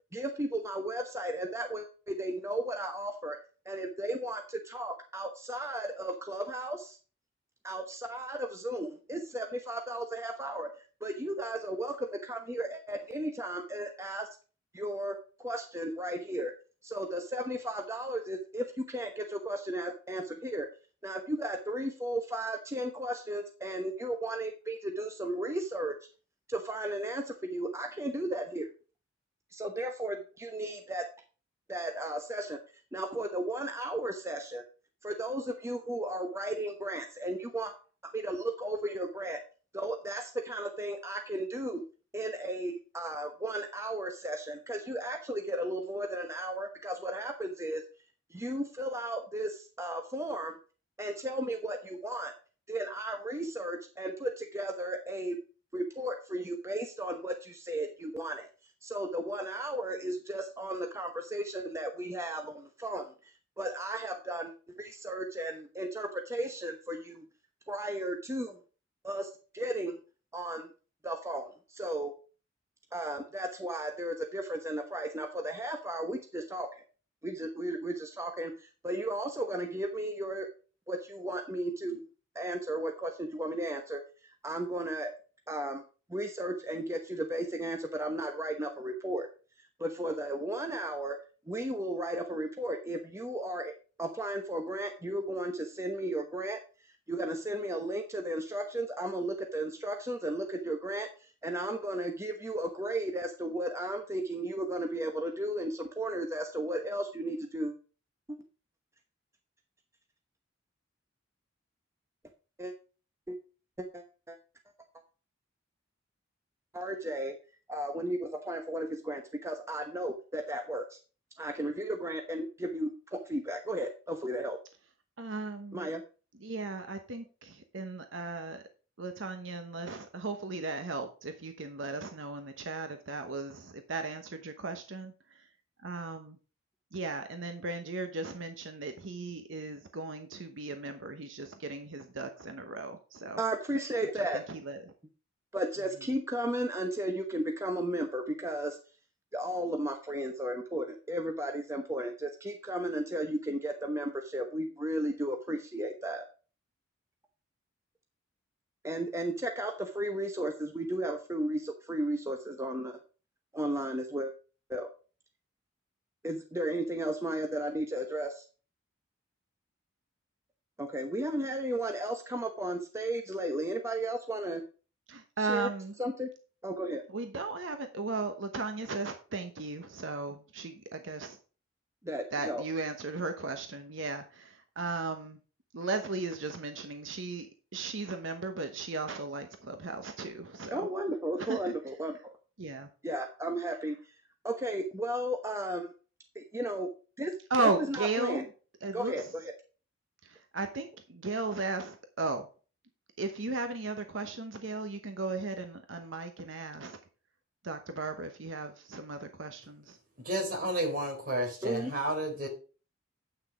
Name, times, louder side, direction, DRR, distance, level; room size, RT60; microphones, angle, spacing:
voice 1, 0.1-3.4 3.7-7.0 7.6-10.7 11.0-14.3 14.7-15.2 15.4-16.5 16.8-20.7 21.0-25.9 26.5-28.7 29.5-31.0 31.7-32.6 32.9-34.6 35.0-37.7 38.1-39.4 39.7-41.8 42.1-47.8 48.3-50.6 51.0-52.3 52.7-55.4 55.7-58.5 58.8-63.3 63.6-67.3 67.7-68.6 69.0-70.0 70.3-70.7 71.0-72.1 72.9-76.7 77.2-80.5 80.9-82.1 82.3-84.0 84.4-85.1 85.5-85.8 86.1-89.3 89.8-91.2 91.5-93.7 94.0-96.6 97.1-101.1 101.4-107.7 108.3-108.4 112.6-112.7 113.3-113.4 113.8-114.4 116.7-117.3 117.7-121.0 121.4-124.6 125.7-126.0 143.4-144.4 145.5-148.8 149.3-156.3 158.8-163.0 163.5-164.3 164.7-164.9 166.2-168.4 170.8-174.6 175.4-175.7 176.0-176.3 176.6-177.0 182.0-182.6 190.7-192.3 193.0-194.1 194.4-195.9 196.3-196.9 197.2-197.3 197.6-198.4 198.9-199.5 211.6-211.9, right 1 dB, 15° right, 4 dB, 1.0 m, -34 dB
voice 2, 125.2-125.9 126.4-128.6 129.0-135.5 135.8-136.4 136.9-143.4 144.1-144.8 175.1-175.9 177.1-181.4 182.3-185.4 185.7-187.5 187.7-190.9 191.4-191.7 192.6-192.9 197.5-198.5 198.8-199.3 200.2-202.5 203.2-207.0 207.6-210.0, right 3 dB, 80° right, 7 dB, 1.1 m, -36 dB
voice 3, 210.2-212.5, right 1 dB, 50° right, 1 dB, 3.9 m, -31 dB
9.0 x 6.1 x 4.9 m, 0.35 s
head